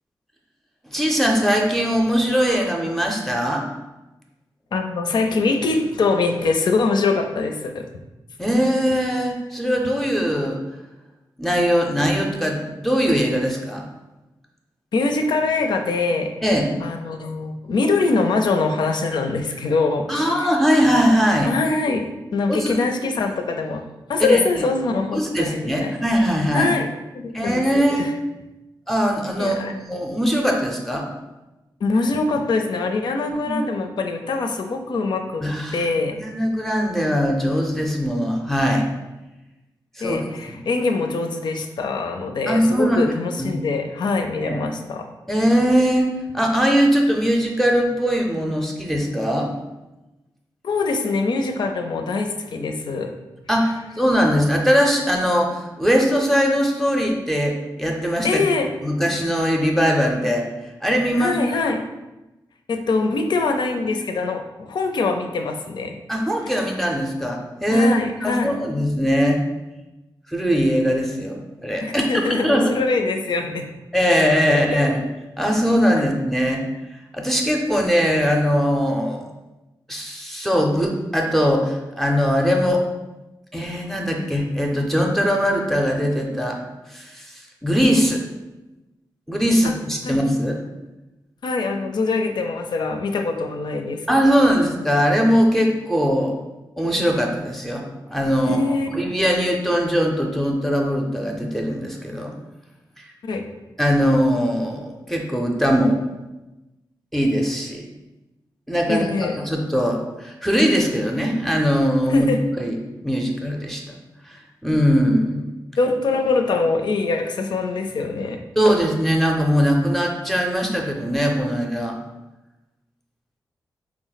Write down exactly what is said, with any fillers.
ちいさん、最近面白い映画見ました？あの、最近、ウィキッドを見て、すごい面白かったです。えー、それはどういう内容、内容っていうか、どういう映画ですか？ミュージカル映画で、ええ。あの、緑の魔女の話なんですけど、ああ、はいはいはい。はい。あの、オズ、劇団四季さんとかでも、あ、そうです、そうです、オズの魔オズで法使いすね。みたいな。はいはいはい。はい。そうです、そうです。ええ。あ、あいやの、面白かったですか？ー、面白かったですね。アリアナ・グランデもやっぱり歌がすごくうまくっアリアて、ナ・グランデは上手ですもの。はい。そうで、です。演技も上手でしたのあ、で、すごくそうなんです楽しんね。で、はい、見れました。ええ。あ、ああいうちょっとミュージカルっぽいもの好きですか？そうですね、ミュージカルも大好きです。あ、そうなんですね。新しい、あの、ウエストサイドストーリーってやってましえたけど、え、昔のリバイバルで。あれ見ましはいはい。えっと、見てはないんですけど、あの、本家は見てますね。た？あ、本家は見たんですか？ええ。はいあ、そうはなんですね。古い映画ですよ、あれ。い。面白いですよね。ええ、ええ、ええ。あ、そうなんですね。私結構ね、あの、そう、ぐ、あと、あの、あれも、えー、なんだっけ、えっと、ジョン・トラバルタが出てた、グリース。グリーあ、ス知ってまはい。す？はい、あの、存じ上げてますが、見たことはないです。あ、そうなんですか。あれも結構面白かったですよ。あの、オリええ、ビア・ニュートン・ジョンとジョン・トラボルタが出てるんですけど、はい。あの、結構歌もいいですし、なかなかちえょっと古いですけどね、あの、面白いえ。ミュージカルでした。うん。ジョン・トラボルタもいい役者さんですよね。そうですね、なんかもう亡くなっちゃいましたけどね、この間。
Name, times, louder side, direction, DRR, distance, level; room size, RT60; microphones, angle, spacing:
voice 1, 0.9-3.6 8.4-10.6 11.4-13.8 16.4-16.7 20.1-21.6 22.5-22.8 24.2-24.4 25.1-26.7 27.3-28.1 28.9-29.6 29.8-31.1 33.5-33.6 35.4-38.9 40.0-40.2 42.5-43.1 43.4-43.6 44.4-44.6 45.3-49.5 53.5-58.4 58.8-60.5 60.8-61.3 66.1-67.9 68.2-69.4 70.3-72.8 73.9-75.0 75.4-76.6 77.1-79.3 79.9-82.8 83.5-86.6 86.9-88.2 89.3-90.6 94.1-96.3 96.8-97.8 98.1-102.3 103.8-106.0 107.1-107.8 108.7-112.3 112.6-112.8 113.0-113.9 114.3-115.4 118.6-122.0, equal, 5° left, 0 dB, 0.5 m, -21 dB
voice 2, 4.7-7.8 14.9-16.3 16.8-20.5 21.4-22.1 22.3-23.8 24.1-25.9 26.5-26.9 27.1-28.1 29.4-29.7 31.8-36.2 40.0-45.1 50.6-53.1 58.2-58.7 61.1-61.8 62.7-65.9 67.7-68.6 71.8-73.7 74.5-74.8 89.6-89.7 90.0-90.2 91.4-94.2 98.5-98.9 103.2-103.4 108.9-109.3 112.1-112.4 115.8-118.4, left 3 dB, 65° left, 5 dB, 0.4 m, -23 dB
4.4 x 2.1 x 3.9 m, 1.0 s
wide cardioid pair, 110°, 8 cm